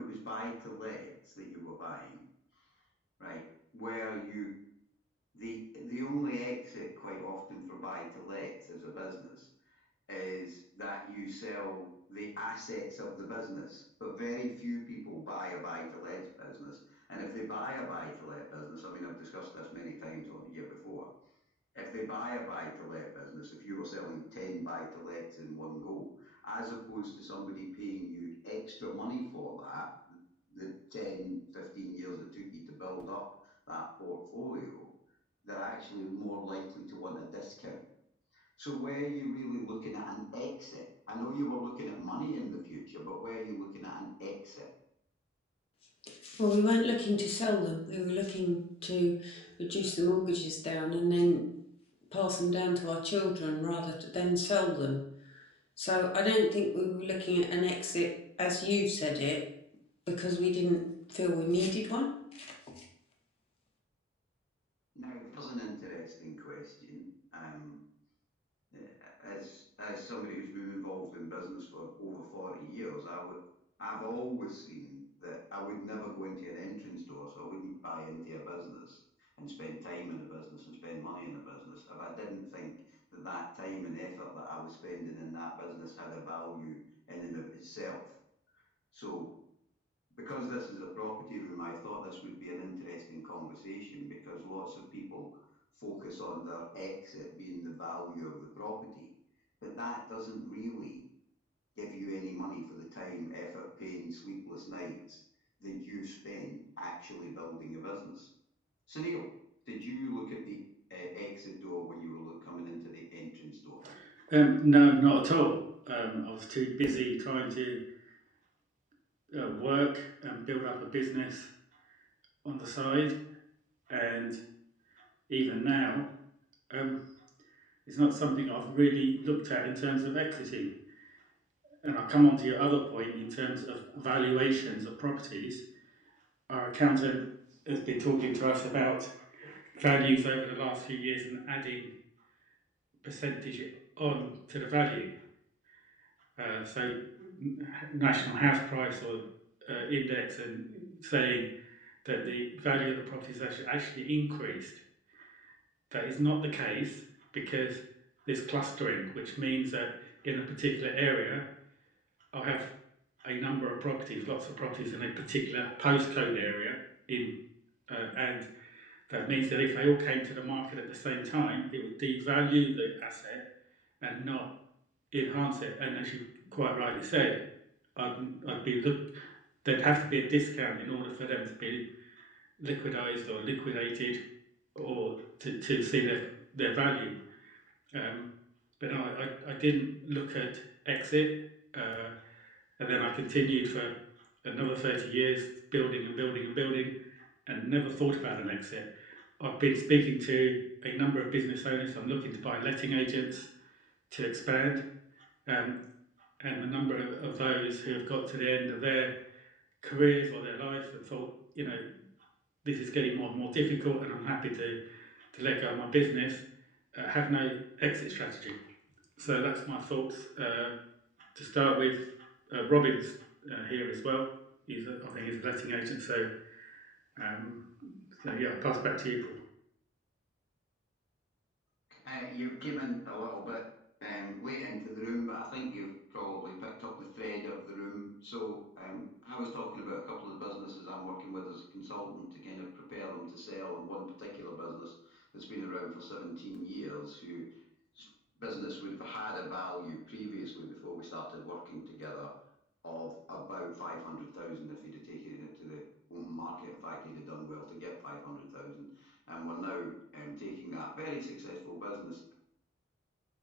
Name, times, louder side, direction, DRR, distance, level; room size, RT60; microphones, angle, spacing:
voice 1, 0.0-2.2 3.2-3.4 3.7-4.5 5.3-9.5 10.1-21.1 21.7-30.2 30.5-34.9 35.4-37.8 38.3-44.6 64.9-67.0 67.3-67.7 68.7-73.3 73.8-82.7 83.1-86.8 87.1-88.0 88.9-89.3 90.2-95.4 95.8-99.1 99.6-101.0 101.8-105.2 105.6-108.3 108.9-109.2 109.7-110.6 110.9-113.8 231.9-233.6 234.0-247.4 248.0-248.1 248.4-252.3 252.8-255.8 256.1-262.3, equal, 75° left, -2 dB, 0.9 m, -42 dB
voice 2, 46.1-51.4 52.1-55.0 55.4-55.5 55.8-58.1 58.4-59.4 60.1-60.8 61.1-62.8, left 2 dB, 35° left, 0 dB, 0.4 m, -31 dB
voice 3, 113.8-117.8 119.3-121.5 122.4-123.1 123.9-124.4 125.3-126.1 126.7-127.0 127.9-130.7 131.8-135.6 136.5-137.2 137.7-141.9 143.0-143.7 144.0-145.1 146.4-149.2 149.6-154.7 155.2-155.3 155.9-157.0 157.3-157.8 158.3-161.4 162.3-162.7 163.2-166.8 167.1-167.3 167.9-173.4 174.0-174.5 175.1-177.4 178.0-179.3 179.6-181.8 182.2-182.3 182.6-184.2 184.8-186.2 186.5-187.6 187.9-188.3 188.8-191.3 191.7-192.1 192.4-193.9 194.4-195.5 195.7-203.5 204.1-204.9 205.5-205.8 206.4-209.4 209.8-211.3 211.6-211.9 212.6-216.4 216.9-218.6 219.2-220.7 221.4-222.0 222.5-223.1 223.4-224.3 224.7-226.9 227.2-229.4, right 3 dB, 45° right, 2 dB, 0.5 m, -32 dB
4.0 x 2.1 x 2.4 m, 0.69 s
head